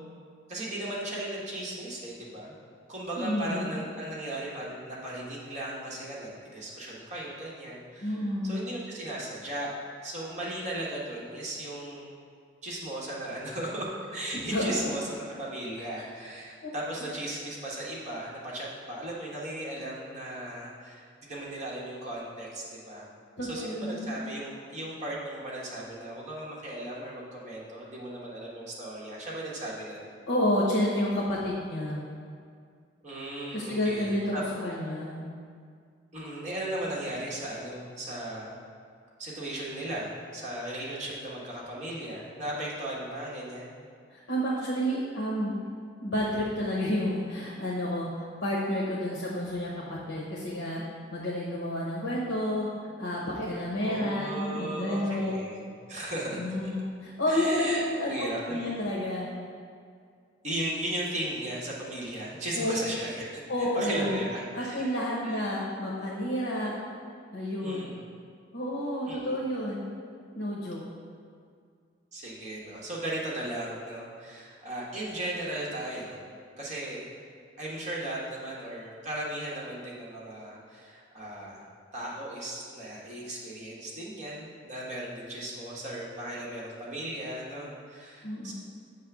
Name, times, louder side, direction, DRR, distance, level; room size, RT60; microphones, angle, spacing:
voice 1, 0.5-2.5 2.9-9.7 10.0-12.1 12.6-23.1 23.4-30.1 33.0-34.4 36.1-38.6 39.2-43.7 53.8-55.6 55.9-56.4 57.3-58.7 60.4-64.9 65.2-65.4 67.6-68.0 69.1-69.4 72.1-76.2 76.6-77.1 77.6-88.5, right 1 dB, 35° right, -5 dB, 1.2 m, -36 dB
voice 2, 3.2-3.7 8.0-8.6 14.5-14.9 15.9-16.3 16.6-16.7 23.4-24.1 30.3-32.0 33.5-34.3 34.6-35.2 44.1-45.5 46.0-50.8 51.1-52.7 53.0-55.3 56.3-59.3 62.5-62.7 63.5-64.2 64.5-66.8 67.3-67.9 68.5-69.8 70.3-70.8 88.2-88.5, left 1 dB, 70° left, -5 dB, 0.9 m, -30 dB
7.4 x 3.4 x 5.9 m, 2.2 s
head